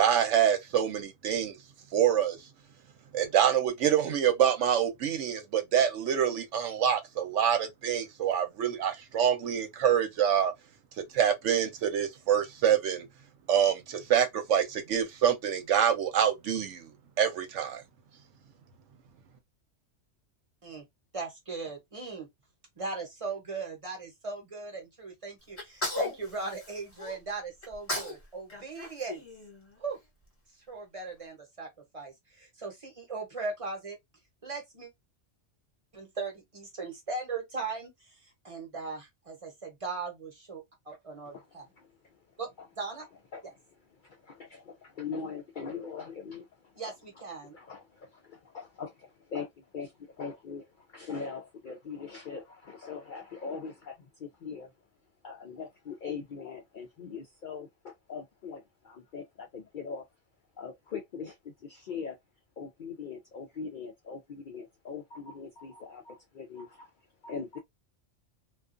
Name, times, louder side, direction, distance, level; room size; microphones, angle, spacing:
voice 1, 0.0-1.6 1.9-2.4 3.1-10.5 11.0-13.1 13.5-16.9 17.2-17.8, right 9 dB, 75° right, 1.0 m, -26 dB
voice 2, 21.1-22.3 22.8-29.2 29.8-30.0 30.6-34.0 34.4-34.9 35.9-41.6 42.4-42.5 42.8-43.1 46.8-47.6, right 4 dB, 30° right, 0.9 m, -38 dB
Sneeze, 25.6-27.2 27.6-28.2 28.5-30.0, left 1 dB, 30° left, 1.1 m, -35 dB
voice 3, 41.8-42.2 43.3-43.4 44.0-46.9 47.5-54.7 55.2-60.0 60.6-62.2 62.6-66.9 67.2-67.6, left 5 dB, 60° left, 0.5 m, -41 dB
2.4 x 2.4 x 2.4 m
omnidirectional pair, 1.3 m